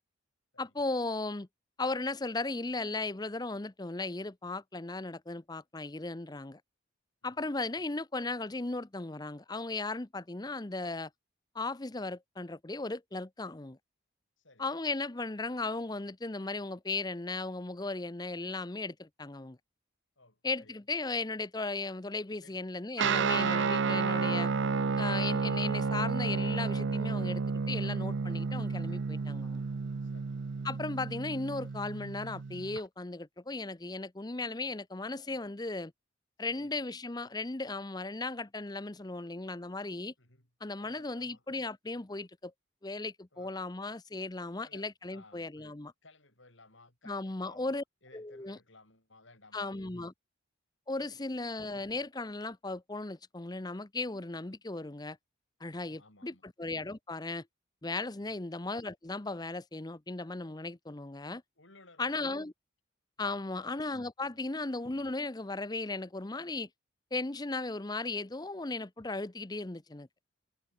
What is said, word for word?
அப்போ அவரு என்ன சொல்றாரு, "இல்ல, இல்ல இவ்வளோ தூரம் வந்துட்டோம்ல, இரு பார்க்கலாம். என்ன நடக்குதுன்னு பார்க்கலாம் இருன்றாங்க." அப்புறம் பார்த்தீங்கன்னா, இன்னும் கொஞ்ச நேரம் கழிச்சு இன்னொருத்தவங்க வராங்க. அவங்க யாருன்னு பார்த்தீங்கன்னா, அந்த ஆஃபீஸ்ல ஒர்க் பண்றக்கூடிய ஒரு கிளர்க்காம் அவங்க. சரி. அவங்க என்ன பண்றாங்க, அவங்க வந்துட்டு இந்த மாரி உங்க பேர் என்ன? உங்க முகவரி என்ன? எல்லாமே எடுத்துக்கிட்டாங்க அவங்க. ஓ! புரியுது. எடுத்துக்கிட்டு என்னுடைய தொ என் தொலைபேசி எண்லேருந்து எல்லாமே என்னோட டீட்டெயில் என்னுடைய அ என் என்னை என்னை சார்ந்த எல்லா விஷயத்தையுமே அவங்க எடுத்துக்கிட்டு, எல்லாம் நோட் பண்ணிக்கிட்டு அவங்க கெளம்பி போயிட்டாங்க அவங்க. சரி. அப்புறம் பார்த்தீங்கன்னா, இன்னும் ஒரு கால் மணி நேரம் அப்படியே உட்காந்துகிட்டு இருக்கோம். எனக்கு எனக்கு உண்மையாலுமே எனக்கு மனசே வந்து ரெண்டு சரிங்க. விஷயமா ரெண்டு ஆமா இரண்டாம் கட்ட நிலைமைன்னு சொல்லுவோம் இல்லைங்களா? அந்த மாரி ம்ஹ்ம். அந்த மனது வந்து ஆமா. இப்படியும் அப்படியும் போயிட்டுருக்கு. வேலைக்கு இப்போ போலாமா? சேரலாமா? இல்ல ஆ கிளம்பி புரியுது. போயிரலாமா? கிளம்பி போயிடலாமா? க ஆமா. இப்போ ஒரு இதை ம் தேர்ந்தெடுக்கலாமா? வேண்டாமா? ஆமா. ம்ஹ்ம். ஒரு சில நேர்காணல்லாம் ப போனோம்னு வச்சுக்கோங்களேன், நமக்கே ஒரு நம்பிக்கை வருங்க. அடடா! ஆமாமா. எப்படிப்பட்ட ஒரு இடம் பாரேன்! வேலை செஞ்சா ம். இந்த மாதிரி இடத்துல தான்ப்பா வேலை செய்யணும். அப்படின்ற மாரி நமக்கு நினைக்க தோணுங்க. உள்ளுணர்வு ஆனா வரும். ஆமா. ஆனா அங்க பார்த்தீங்கன்னா, அந்த உள்ளுணர்வே எனக்கு வரவே இல்ல. எனக்கு ஒரு மாரி டென்ஷனாவே ஒரு மாரி ஏதோ ஒண்ணு என்ன போட்டு அழுத்திக்கிட்டே இருந்துச்சு எனக்கு.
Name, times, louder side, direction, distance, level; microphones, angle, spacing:
voice 1, 0.6-1.5 1.8-6.6 7.2-11.1 11.5-13.8 14.6-19.6 20.4-24.5 25.0-29.6 30.6-35.9 36.4-40.1 40.6-42.5 42.8-45.9 47.1-47.8 48.1-48.6 49.5-50.1 50.9-55.2 55.6-57.5 57.8-61.4 62.0-62.5 63.2-66.7 67.1-70.1, left 3 dB, 20° left, 0.7 m, -36 dB
voice 2, 14.4-14.7 20.2-20.8 22.4-22.6 30.0-30.5 36.5-36.8 40.2-40.5 40.8-41.4 43.3-43.6 44.6-50.1 51.0-51.2 55.7-56.4 58.3-58.4 61.6-62.4 63.2-63.5 64.3-64.4, left 2 dB, 65° left, 7.3 m, -60 dB
Guitar, 23.0-32.8, right 5 dB, 60° right, 0.5 m, -31 dB
head